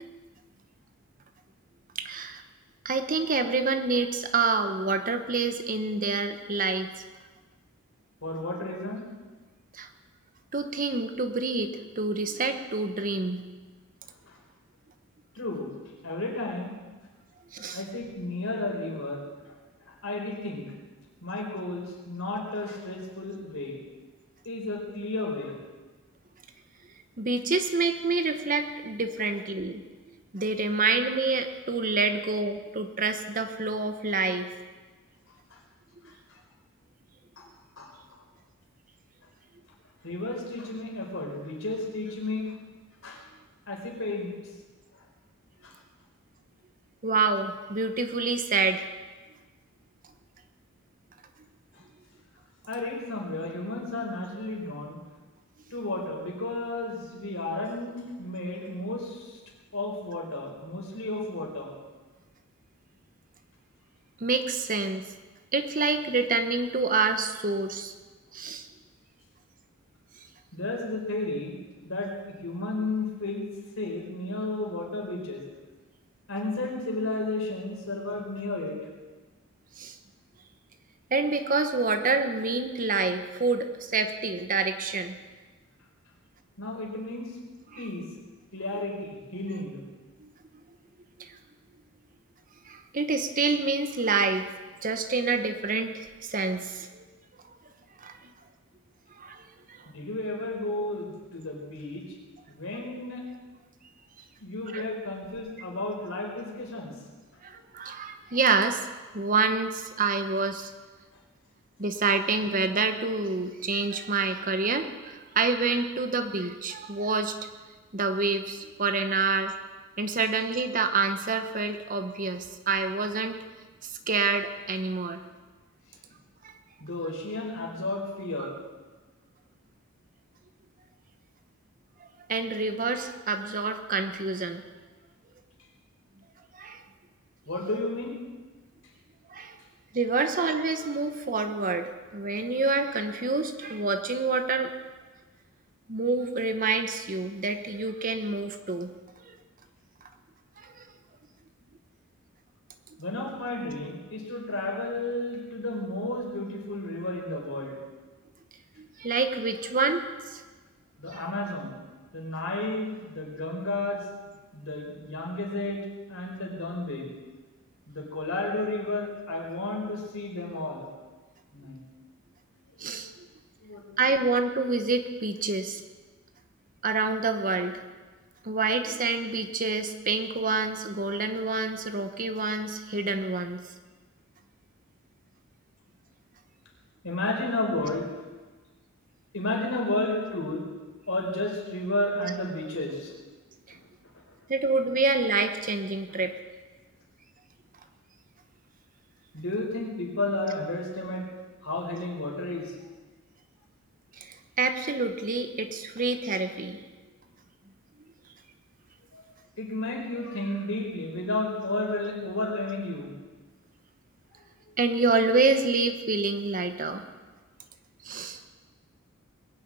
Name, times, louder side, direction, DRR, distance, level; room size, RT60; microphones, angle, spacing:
voice 1, 2.0-2.4 2.8-6.9 9.7-9.9 10.5-13.5 17.5-17.8 27.2-29.8 30.3-34.5 47.0-48.9 64.2-65.0 65.5-67.9 68.3-68.7 79.8-79.9 81.1-85.2 87.7-87.9 90.2-90.3 91.2-91.4 92.7-94.5 94.8-97.0 98.0-98.1 99.2-99.4 99.7-99.8 104.7-104.8 107.4-108.9 109.1-110.7 111.8-117.4 117.9-119.5 120.0-123.4 123.8-125.2 128.4-128.5 132.3-134.6 136.5-136.8 139.3-139.6 139.9-144.7 145.9-148.9 149.3-149.4 150.6-150.8 158.8-160.4 161.1-161.2 172.8-173.1 174.0-175.8 176.8-177.8 178.4-183.6 193.7-193.8 194.5-196.3 204.2-206.8 214.8-217.0 218.0-218.4, right 3 dB, 40° right, 8 dB, 1.1 m, -27 dB
voice 2, 8.2-9.0 14.3-14.4 15.3-15.7 16.0-16.8 17.7-19.6 19.9-20.6 21.2-23.8 24.4-25.6 35.5-35.6 36.0-36.4 37.4-37.5 37.8-37.9 40.0-42.5 43.0-43.2 43.7-44.3 44.9-45.0 45.6-45.8 51.7-51.8 52.7-55.0 55.7-59.4 59.7-61.7 70.5-71.6 71.8-73.5 73.8-75.4 76.3-78.8 86.6-87.3 87.8-88.0 88.5-89.8 99.9-102.0 102.5-103.2 104.4-106.9 126.8-128.5 137.5-138.2 153.0-157.8 161.0-161.7 162.1-164.1 164.5-165.8 166.1-167.1 167.9-170.9 171.5-171.8 172.9-173.1 173.6-174.0 187.0-188.1 189.3-190.6 191.1-193.1 193.7-193.9 194.1-194.2 196.1-196.2 199.3-201.2 201.6-202.7 209.1-209.2 209.6-213.1, left 2 dB, 70° left, -1 dB, 4.5 m, -32 dB
21.5 x 7.4 x 9.0 m, 1.3 s
head